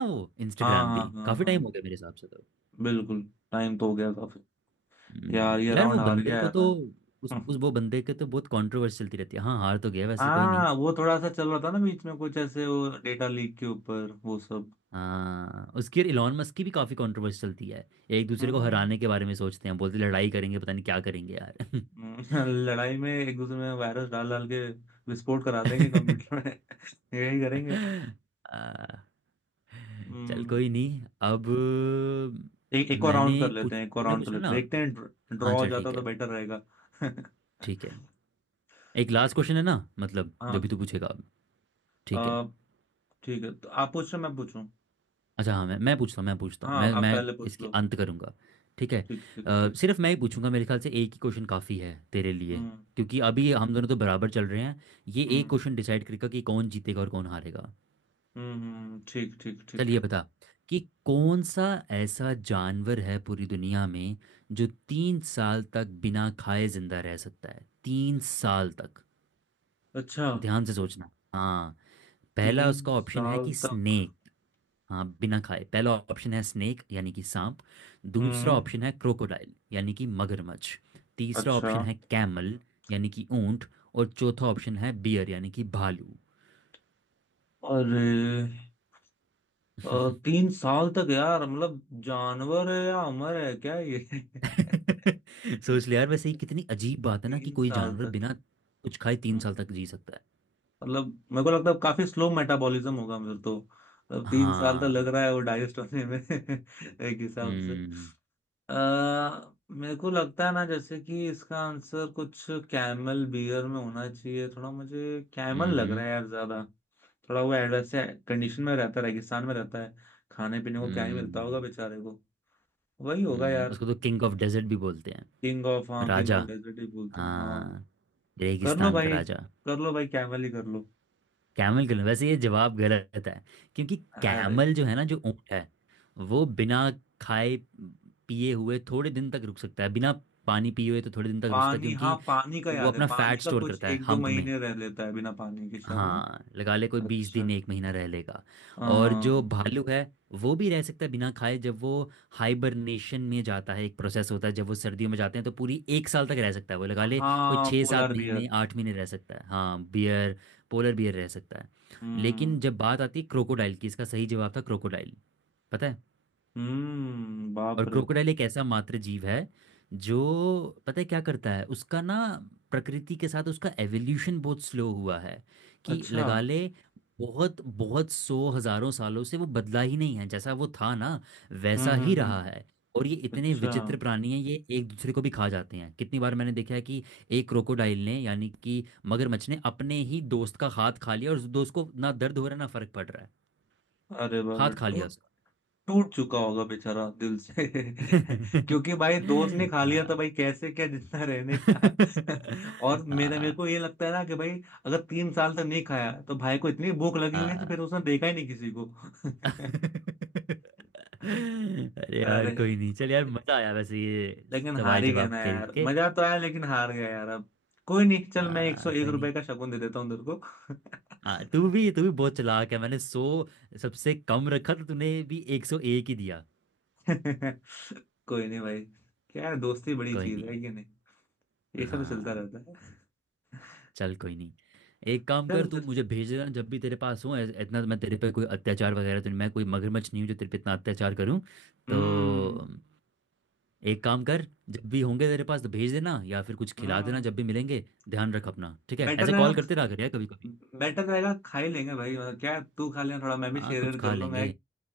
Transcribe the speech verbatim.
ओह! हाँ, इंस्टाग्राम भी, हाँ, हाँ, काफ़ी टाइम हाँ। हो गया मेरे हिसाब से तो। बिल्कुल, टाइम तो हो गया काफ़ी। यार ये हुँ, यार वो राउंड हार बंदे गया को तो, था। उस उस वो बंदे के तो बहुत कंट्रोवर्सी चलती रहती है। हाँ, हार तो गया वैसे, कोई नहीं। हाँ, वो थोड़ा सा चल रहा था ना बीच में कुछ ऐसे वो डेटा लीक के ऊपर वो सब। हाँ, उसकी और इलॉन मस्क की भी काफ़ी कंट्रोवर्सी चलती है। एक दूसरे को हम्म। हराने के बारे में सोचते हैं, बोलते लड़ाई करेंगे, पता नहीं क्या करेंगे यार। हम्म, लड़ाई में एक दूसरे में वायरस डाल डाल के विस्फोट करा देंगे कंप्यूटर में। यही करेंगे। आ, चल हम्म। कोई नहीं अब। एक एक और राउंड मैंने कर लेते पूछ हैं, एक और तूने राउंड कर पूछा लेते ना। हैं, देखते हैं ड्रॉ हाँ हो चल जाता ठीक तो है। बेटर रहेगा। ठीक है, एक लास्ट क्वेश्चन है ना, मतलब जो भी हाँ। तू पूछेगा अब। ठीक है। अ, ठीक है, तो आप पूछ रहे हो, मैं पूछूं? अच्छा हाँ, मैं मैं पूछता हूँ मैं पूछता हूँ हाँ, मैं आप मैं पहले पूछ इसके लो। अंत करूँगा। ठीक है। ठीक, ठीक, अ, ठीक। सिर्फ मैं ही पूछूंगा, मेरे ख्याल से एक ही क्वेश्चन काफ़ी है तेरे लिए। हम्म। क्योंकि अभी हम दोनों तो बराबर चल रहे हैं। ये एक हम्म। क्वेश्चन डिसाइड करेगा कि कौन जीतेगा और कौन हारेगा। हम्म। हम्म, ठीक, ठीक, ठीक। चलिए बता कि कौन सा ऐसा जानवर है पूरी दुनिया में जो तीन साल तक बिना खाए जिंदा रह सकता है, तीन साल तक। अच्छा। ध्यान से सोचना। हाँ, पहला तीन उसका ऑप्शन है साल कि तक। स्नेक। हाँ, बिना खाए। पहला ऑप्शन है स्नेक यानी कि सांप। दूसरा हम्म। ऑप्शन है क्रोकोडाइल यानी कि मगरमच्छ। तीसरा अच्छा। ऑप्शन है कैमल यानी कि ऊंट। और चौथा ऑप्शन है बियर यानी कि भालू। अरे, अ, तीन साल तक यार, मतलब जानवर है या अमर है क्या ये? सोच लिया यार, वैसे ही कितनी अजीब बात है ना कि तीन कोई साल जानवर तक। बिना कुछ खाए तीन साल तक जी सकता है। मतलब मेरे को लगता है काफी स्लो मेटाबॉलिज्म होगा फिर तो। अब तीन साल तक लग हाँ। रहा है वो डाइजेस्ट होने में। एक हिसाब से। हम्म। आ, मेरे को लगता है ना जैसे कि इसका आंसर कुछ कैमल बियर में होना चाहिए, थोड़ा मुझे कैमल लग रहा हम्म। है यार ज्यादा। थोड़ा वो वैसे कंडीशन में रहता है, रेगिस्तान में रहता है। खाने पीने को क्या ही मिलता होगा हम्म। बेचारे को। वही होगा हम्म, यार। उसको तो किंग ऑफ डेजर्ट भी बोलते हैं। किंग ऑफ, हाँ, किंग राजा। ऑफ डेजर्ट ही बोलते हैं, हाँ। हाँ, कर लो रेगिस्तान का भाई। राजा। कर लो भाई, कैमल ही कर लो। कैमल क्यों? वैसे ये जवाब गलत है। क्योंकि अरे। कैमल जो है ना, जो ऊँट है, वो बिना खाए पिए हुए थोड़े दिन तक रुक सकता है, बिना पानी पिए हुए तो थोड़े दिन तक रुक सकता है, पानी, हाँ, क्योंकि पानी का वो याद है, अपना पानी फैट का स्टोर कुछ करता है एक दो हम्प में। महीने रह लेता है बिना पानी के शायद ना। हाँ, लगा ले कोई बीस अच्छा। दिन एक महीना रह लेगा। और जो हाँ। भालू है, वो भी रह सकता है बिना खाए, जब वो हाइबरनेशन में जाता है, एक प्रोसेस होता है जब वो सर्दियों में जाते हैं, तो पूरी एक साल तक रह सकता है वो, लगा ले कोई हाँ, छः सात पोलर महीने बियर। आठ महीने रह सकता है। हाँ, बियर, पोलर बियर रह सकता है। लेकिन हम्म। जब बात आती है क्रोकोडाइल की, इसका सही जवाब था क्रोकोडाइल। पता है? हम्म, और बाप रे। क्रोकोडाइल एक ऐसा मात्र जीव है जो, पता है क्या करता है उसका ना, प्रकृति के साथ उसका एवोल्यूशन बहुत स्लो हुआ है। कि अच्छा। लगा ले बहुत बहुत सौ हजारों सालों से वो बदला ही नहीं है, जैसा वो था ना हम्म। वैसा ही हम्म। रहा हम्म, है। और ये इतने अच्छा। विचित्र प्राणी हैं, ये एक दूसरे को भी खा जाते हैं। कितनी बार मैंने देखा है कि एक क्रोकोडाइल ने, यानी कि मगरमच्छ ने, अपने ही दोस्त का हाथ खा लिया और उस दोस्त को ना दर्द हो रहा है ना फर्क पड़ रहा है। अरे बाप हाथ रे, खा लिया टूट उसका। टूट चुका होगा बेचारा दिल से। क्योंकि भाई दोस्त ने खा लिया तो भाई कैसे क्या जिंदा रहने का। और मेरे मेरे को ये लगता है ना कि भाई अगर तीन साल तक नहीं खाया तो भाई को इतनी भूख लगी हुई है कि फिर उसने देखा ही नहीं किसी को। अरे यार अरे, कोई नहीं, चल यार मजा आया वैसे ये लेकिन हार सवाल ही गया जवाब ना यार, करके। मजा तो आया लेकिन हार गया यार अब। कोई नहीं, चल मैं एक सौ हाँ एक कोई नहीं। रुपए का शगुन दे देता हूँ तेरे को। हाँ, तू भी तू भी बहुत चालाक है। मैंने सौ सबसे कम रखा तो तूने भी एक सौ एक ही दिया। कोई नहीं भाई, क्या है, दोस्ती बड़ी कोई चीज नहीं। है कि नहीं। ये सब चलता हाँ, रहता है। चल कोई नहीं। एक काम कर, चल तू फिर। मुझे भेज देना जब भी तेरे पास हो। ऐ- इतना तो मैं तेरे पे कोई अत्याचार वगैरह तो नहीं, मैं कोई मगरमच्छ नहीं हूँ जो तेरे पे इतना अत्याचार करूँ। हम्म। तो एक काम कर, जब भी होंगे तेरे पास तो भेज देना, या फिर कुछ खिला देना हम्म। जब भी मिलेंगे। ध्यान रख अपना, ठीक है? बेटर ऐसे रहेगा। कॉल करते रहा कर यार कभी कभी। बेटर रहेगा, खा ही लेंगे भाई, मतलब क्या है, तू खा लेना थोड़ा, मैं भी हाँ, शेयर कुछ वेयर कर खा लूंगा। लेंगे।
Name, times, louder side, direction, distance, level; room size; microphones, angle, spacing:
voice 1, 0.0-2.1 5.1-6.9 7.2-10.6 14.9-17.8 18.1-21.8 22.3-22.5 25.6-26.2 27.7-28.1 28.5-29.0 29.7-32.5 32.9-33.5 34.0-34.7 35.4-35.9 37.6-38.0 38.9-41.2 42.1-42.3 45.4-47.2 47.7-48.3 48.8-52.7 53.0-54.7 55.1-57.7 59.8-60.2 60.7-64.2 64.5-67.5 67.8-68.9 70.4-71.7 72.4-74.1 74.9-79.5 79.7-80.8 81.2-82.6 82.9-83.7 83.9-86.1 89.8-90.0 94.4-98.4 99.0-100.2 104.2-104.9 107.4-108.1 115.5-116.0 120.8-121.6 123.3-125.2 126.0-126.5 127.1-127.8 128.4-129.4 131.6-135.7 136.2-137.9 138.3-140.2 140.5-142.2 142.7-144.5 145.8-152.1 152.3-157.2 157.5-160.3 160.7-161.6 161.9-165.1 165.7-166.0 167.8-169.5 169.9-176.7 177.2-182.6 182.9-193.3 194.6-195.1 198.1-198.6 199.2-200.0 201.5-203.4 207.3-207.6 209.4-209.6 210.9-214.3 214.8-215.9 219.0-219.3 221.2-223.4 223.8-226.4 230.1-230.4 231.8-232.2 234.0-234.5 235.1-242.8 243.8-247.8 248.1-250.3 253.5-254.5, right 5 dB, 80° right, 0.4 m, -29 dB
voice 2, 0.6-1.6 2.8-4.3 5.3-6.7 7.3-7.4 10.2-14.7 18.4-18.9 22.0-26.5 26.8-27.8 30.0-30.6 32.7-36.6 37.0-37.1 40.4-40.6 42.1-42.5 43.2-44.7 46.6-47.3 47.6-47.7 49.1-49.2 52.5-52.8 55.3-55.5 58.4-59.6 69.9-70.4 72.4-72.9 73.1-73.7 78.2-78.6 81.3-81.8 87.6-88.6 89.8-94.2 95.7-95.8 97.3-97.9 99.3-99.4 100.8-103.6 104.1-108.1 108.7-116.7 117.3-119.9 120.3-122.2 123.0-123.8 125.4-127.8 128.6-129.2 129.7-130.8 134.2-134.6 141.5-146.2 147.0-147.1 147.4-147.5 148.8-149.3 157.1-158.4 162.0-162.5 166.6-168.0 175.9-176.4 181.8-182.3 183.6-183.9 194.1-195.0 195.9-198.1 198.7-201.6 202.3-209.3 209.6-209.7 211.2-211.4 212.2-212.6 214.5-217.4 217.9-220.6 221.4-221.5 227.1-228.0 228.3-228.8 229.3-230.8 231.7-232.9 233.5-233.8 235.5-235.7 241.9-242.6 246.8-247.2 249.0-249.5 250.4-254.5, left 1 dB, 15° left, 0.9 m, -30 dB
4.9 x 3.2 x 2.8 m
head